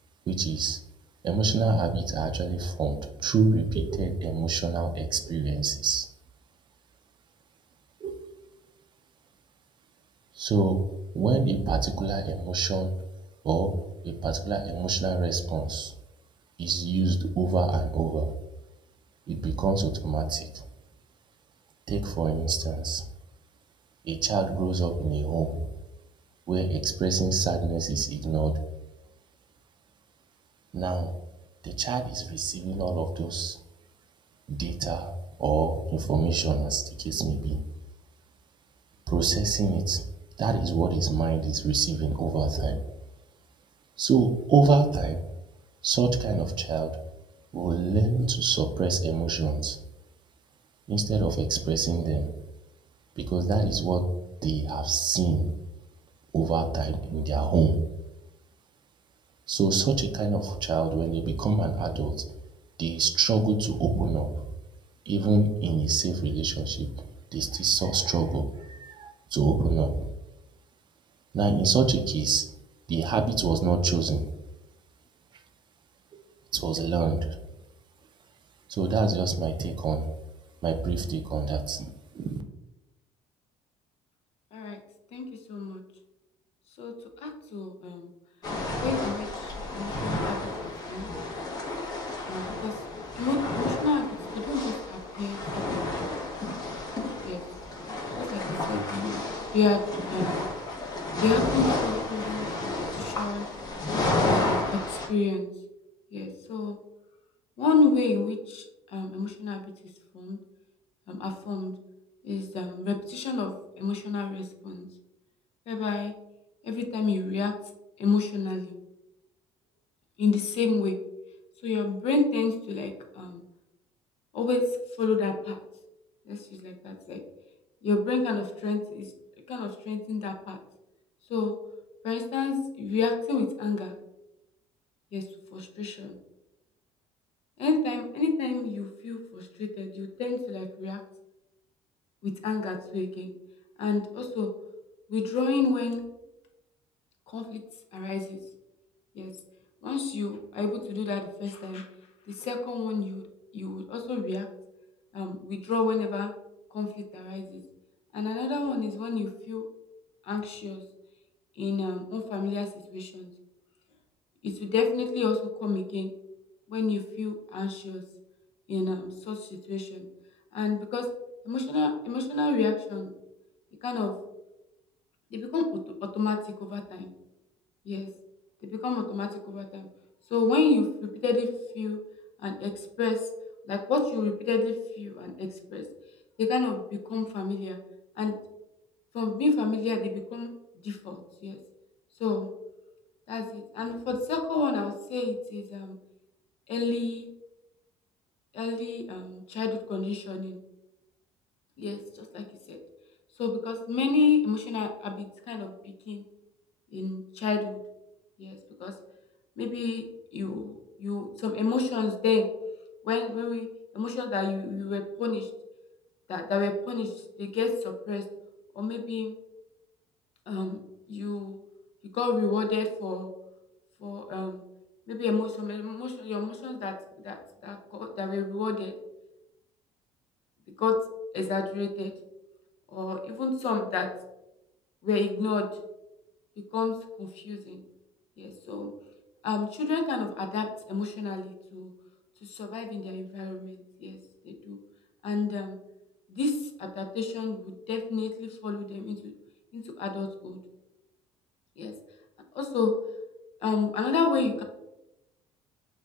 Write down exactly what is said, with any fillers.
which is emotional habits are actually formed through repeated emotional experiences. So when a particular emotion or a particular emotional response is used over and over, it becomes automatic. Take for instance, a child grows up in a home where expressing sadness is ignored. Now, the child is receiving all of those data or information, as the case may be, processing it. That is what his mind is receiving over time. So, over time, such kind of child will learn to suppress emotions instead of expressing them, because that is what they have seen over time in their home. So such a kind of child, when they become an adult, they struggle to open up. Even in a safe relationship, they still struggle to open up. Now, in such a case, the habit was not chosen. It was learned. So that's just my take on, my brief take on that. All right, thank you so much. So to add to um ways in which emotional habits are formed, um, because emo- emotional habits they don't just appear suddenly. Yes, just like I said, you know, they are um, they happen through over repetition and experience. Yes, so one way in which um, emotional habit is formed um, are formed is um, repetition of emotional response, whereby every time you react emotionally in the same way, so your brain tends to like um always follow that path. Let's use like that, like your brain kind of strength is kind of strengthen that path. So, for instance, reacting with anger, yes, to frustration. Anytime, anytime you feel frustrated, you tend to like react with anger too again, and also withdrawing when conflict arises. Yes, once you are able to do that the first time, the second one you you would also react, um, withdraw whenever conflict arises. And another one is when you feel anxious in um, unfamiliar situations. It will definitely also come again when you feel anxious in um, such situation. And because emotional emotional reaction, it kind of they become auto- automatic over time. Yes, they become automatic over time. So when you repeatedly feel and express, like what you repeatedly feel and express, they kind of become familiar. And from being familiar, they become default. Yes. So that's it. And for the second one, I would say it is um early early um childhood conditioning. Yes, just like you said. So because many emotional habits kind of begin in childhood. Yes, because maybe you you some emotions then when when we emotions that you, you were punished that, that were punished they get suppressed, or maybe um you you got rewarded for for um maybe emotion emotion your emotions that that that got, that were rewarded got exaggerated, or even some that were ignored becomes confusing. Yes, so um, children kind of adapt emotionally to to survive in their environment. Yes, they do, and um, this adaptation would definitely follow them into into adulthood. Yes, and also um, another way you can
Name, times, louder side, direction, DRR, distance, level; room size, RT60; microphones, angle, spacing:
voice 1, 0.3-0.8 1.2-6.1 8.0-8.1 10.3-10.8 11.1-12.9 13.4-13.7 14.0-15.9 16.6-18.4 19.3-20.6 21.9-23.0 24.0-25.6 26.5-28.5 30.7-31.1 31.6-33.6 34.5-37.6 39.1-40.0 40.4-42.8 44.0-45.2 45.8-46.9 47.5-49.8 50.9-52.3 53.2-54.0 54.4-55.5 56.3-57.8 59.5-62.2 62.8-64.4 65.1-66.9 67.3-70.1 71.3-72.4 72.9-74.3 76.5-77.3 78.7-80.1 80.6-81.9 82.1-82.4, right 4 dB, 45° right, 7 dB, 0.5 m, -26 dB
voice 2, 85.1-85.8 86.8-86.9 87.2-88.1 88.8-91.1 92.3-92.8 93.2-94.1 94.3-95.9 97.2-97.4 98.1-99.2 99.5-100.5 101.2-103.5 104.2-105.5 106.1-106.8 107.6-108.6 108.9-109.6 110.1-110.4 111.1-111.7 112.2-114.9 115.7-116.1 116.6-117.5 118.0-118.8 120.2-121.0 121.6-123.4 124.3-125.6 126.3-127.2 127.8-129.1 129.5-130.6 131.3-131.5 132.0-133.9 135.1-135.2 135.5-136.2 137.6-141.0 142.2-143.3 143.8-144.5 145.1-146.0 147.3-147.6 147.9-148.4 149.1-149.3 149.8-151.9 152.3-153.2 153.5-154.5 155.1-156.3 156.7-157.6 158.1-159.6 160.2-160.8 161.6-163.3 164.4-166.1 166.7-168.0 168.7-170.1 170.5-171.1 171.4-173.1 173.8-174.2 175.3-177.1 177.9-178.1 178.7-179.9 180.3-181.5 181.7-182.0 182.4-183.3 183.7-185.8 186.4-187.8 188.2-188.4 189.1-190.5 190.8-191.6 192.2-192.5 193.3-196.0 196.7-197.3 198.5-200.6 201.8-202.8 203.4-206.2 206.9-207.8 208.4-208.9 209.6-210.0 210.3-212.5 213.0-213.7 213.9-215.5 216.3-218.2 218.8-219.3 220.5-220.8 221.1-221.6 222.1-223.3 224.0-224.6 225.1-226.9 227.2-228.9 230.8-231.0 231.3-232.1 232.9-234.1 235.0-235.7 236.7-237.8 238.4-238.9 239.4-241.9 242.4-244.2 244.4-244.8 245.2-245.8 246.3-249.3 249.7-250.6 251.8-251.9 252.5-252.9 253.6-254.6, left 4 dB, 60° left, 5 dB, 0.7 m, -30 dB
sound 1, 88.4-105.1, left 2 dB, 35° left, 1.0 m, -31 dB
6.0 x 2.7 x 2.3 m, 0.92 s
cardioid pair, 100°, 11 cm